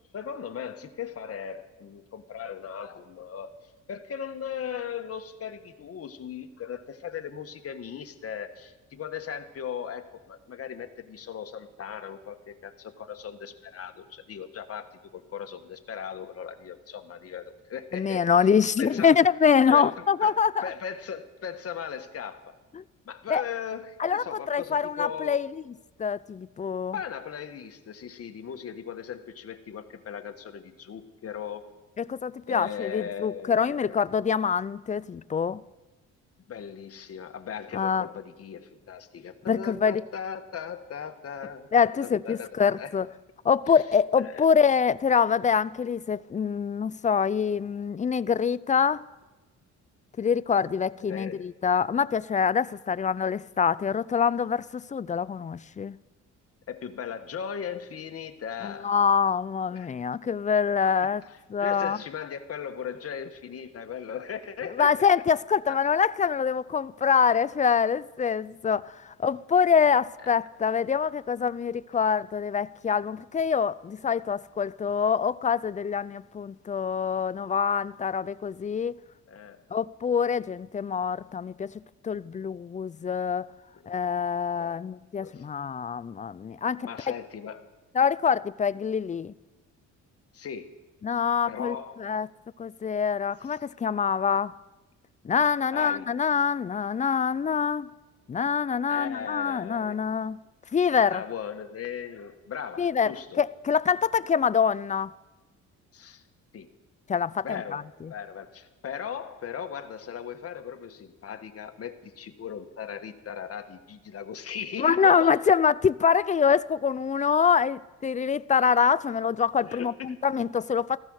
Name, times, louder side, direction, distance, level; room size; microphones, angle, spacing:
voice 1, 0.1-3.5 3.9-18.3 18.8-19.2 19.7-19.9 20.2-20.3 20.6-22.6 23.0-25.4 26.9-31.6 32.5-34.0 36.5-42.9 44.1-44.5 51.0-51.4 56.7-59.0 59.7-59.9 61.0-65.1 65.7-65.8 69.8-69.9 70.2-70.4 79.3-79.6 84.6-84.8 85.2-85.5 86.8-87.7 90.3-90.7 91.5-92.0 95.7-96.1 98.9-100.0 101.1-103.4 105.9-106.2 106.5-106.7 107.4-107.8 108.1-115.4 119.6-120.1, left 8 dB, 50° left, 1.5 m, -38 dB
voice 2, 17.9-20.7 22.8-22.9 23.3-23.4 24.0-25.5 26.0-27.0 32.0-35.6 37.7-38.1 39.5-40.0 41.7-43.1 43.4-49.1 50.2-56.0 58.6-61.2 61.5-62.0 64.8-78.9 79.7-81.7 82.0-83.5 83.9-86.9 87.9-89.3 91.0-91.8 92.0-92.3 92.6-94.5 95.2-97.9 98.3-100.4 100.7-101.2 102.8-105.1 107.1-107.8 114.8-121.0, left 6 dB, 25° left, 0.4 m, -25 dB
14.5 x 14.5 x 6.4 m
cardioid pair, 90°, 30 cm